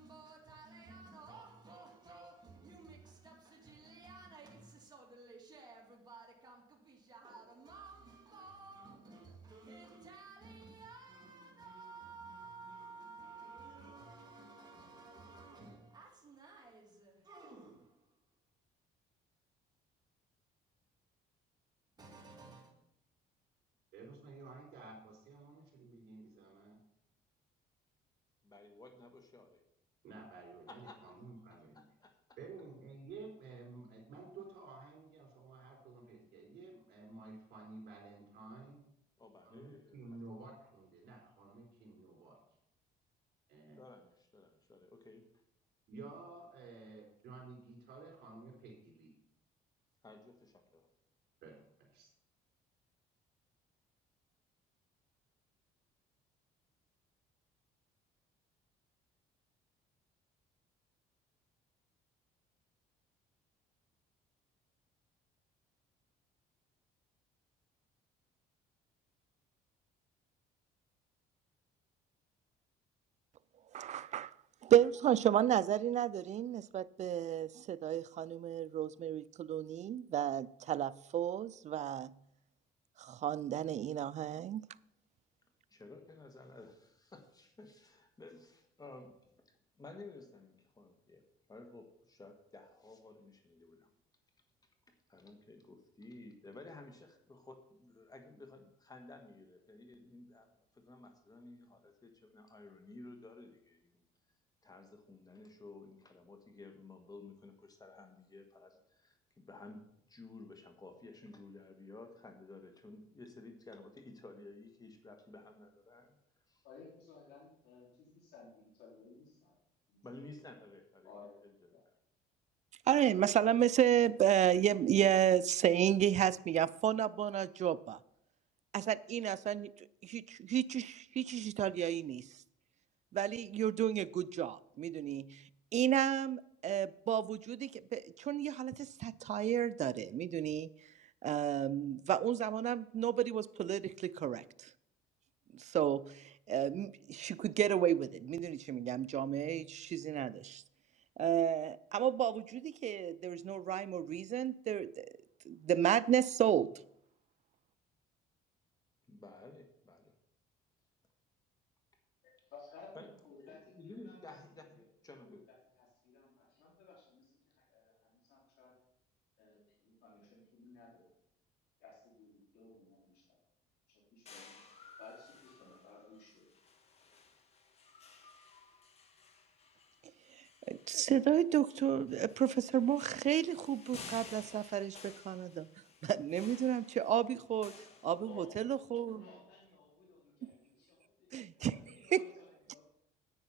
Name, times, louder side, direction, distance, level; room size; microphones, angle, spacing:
voice 1, 0.0-18.2 22.0-22.7, right 4 dB, 25° right, 2.8 m, -54 dB
voice 2, 23.9-26.8 30.0-31.8 32.4-38.8 39.4-42.4 43.5-43.8 45.9-49.1 51.4-52.1, right 3 dB, 70° right, 4.3 m, -52 dB
voice 3, 28.4-29.6 30.7-31.0 31.5-32.1 39.2-40.0 43.7-45.3 50.0-50.9 85.7-91.2 91.5-93.9 95.1-100.5 100.7-104.0 104.6-109.8 110.1-116.2 116.5-116.6 120.0-121.1 121.7-121.8 159.1-160.1 162.9-165.4, left 2 dB, 20° left, 1.7 m, -54 dB
voice 4, 73.7-74.3 74.6-82.1 83.0-84.6 122.9-128.0 128.7-132.3 133.1-135.4 135.7-140.7 141.2-144.7 145.5-150.6 151.2-155.1 155.5-156.7 180.3-185.7 186.0-187.7 188.0-189.2 190.4-190.5 191.3-191.7 192.1-192.2, right 10 dB, 45° right, 0.4 m, -32 dB
voice 5, 116.6-119.6 119.9-120.0 120.3-120.4 121.0-121.4 121.7-121.9 162.2-164.4 164.7-164.9 165.3-168.7 169.4-171.0 171.8-173.4 173.9-174.6 175.0-176.5 188.0-188.6 189.1-191.3 191.6-192.8, left 4 dB, 75° left, 3.8 m, -57 dB
sound 1, 174.3-188.7, left 5 dB, 40° left, 1.4 m, -56 dB
9.8 x 8.9 x 5.7 m
cardioid pair, 110°, 17 cm